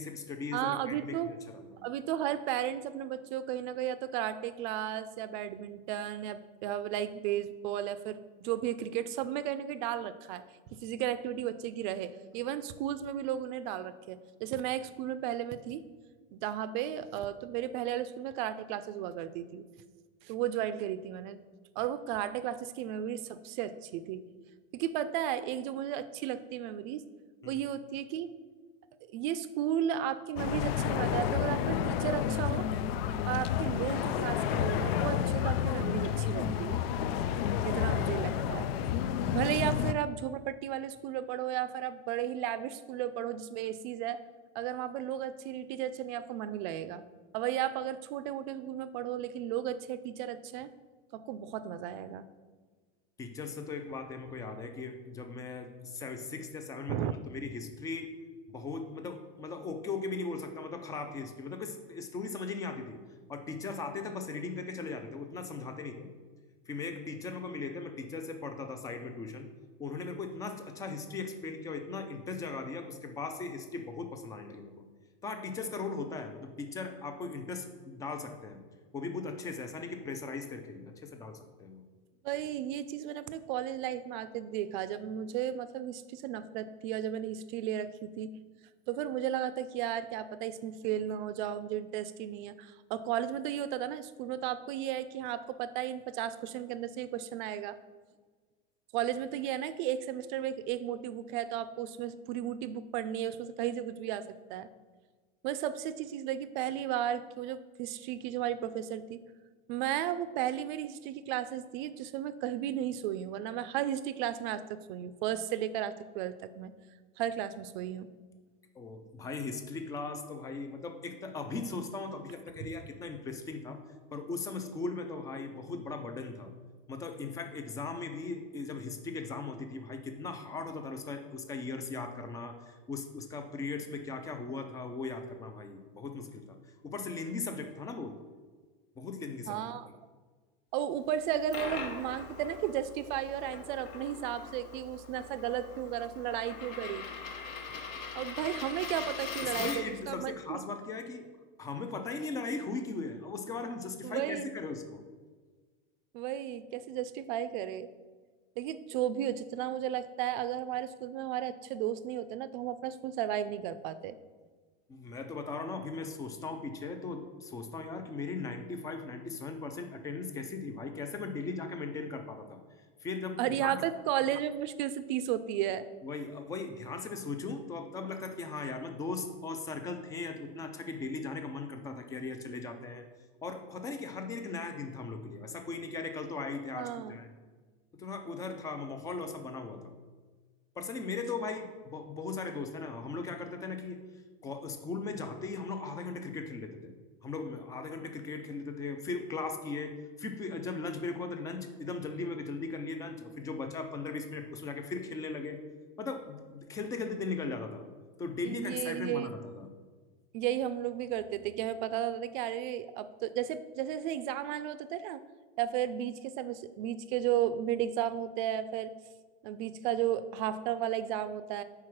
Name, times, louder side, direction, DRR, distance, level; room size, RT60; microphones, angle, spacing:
voice 1, 0.0-1.8 27.4-27.6 53.2-58.2 58.5-63.0 63.3-66.1 66.7-69.5 69.8-74.7 75.2-78.6 78.9-81.8 118.8-123.8 124.1-126.5 126.9-136.6 136.8-138.2 139.0-139.6 149.4-151.3 151.6-155.0 164.9-172.6 173.0-173.8 176.0-183.0 183.4-187.3 187.9-189.9 190.8-194.0 194.4-196.9 197.2-205.6 206.0-207.9 208.2-209.7, left 4 dB, 10° left, 7 dB, 0.3 m, -38 dB
voice 2, 0.5-1.3 1.8-10.4 10.7-15.9 16.3-19.7 20.2-21.4 21.8-24.2 24.7-27.1 27.5-28.3 29.1-32.7 33.3-36.8 37.6-38.7 39.3-44.2 44.5-47.0 47.3-50.7 51.1-52.3 56.9-57.1 82.2-88.3 88.9-97.8 98.9-104.7 105.4-109.2 109.7-116.7 117.2-118.1 122.6-122.7 139.5-139.9 140.7-147.1 148.1-150.6 154.0-154.5 156.1-157.9 158.6-164.2 173.4-175.9 186.8-187.2 208.4-209.3 210.3-215.2 215.6-218.9 219.4-221.6, right 11 dB, 55° right, 13 dB, 0.4 m, -34 dB
sound 1, 30.4-39.9, left 9 dB, 80° left, 0.5 m, -30 dB
Coin (dropping), 141.2-150.0, left 5 dB, 50° left, 1.0 m, -42 dB
4.7 x 4.6 x 5.9 m, 1.4 s
supercardioid pair, 155°, 29 cm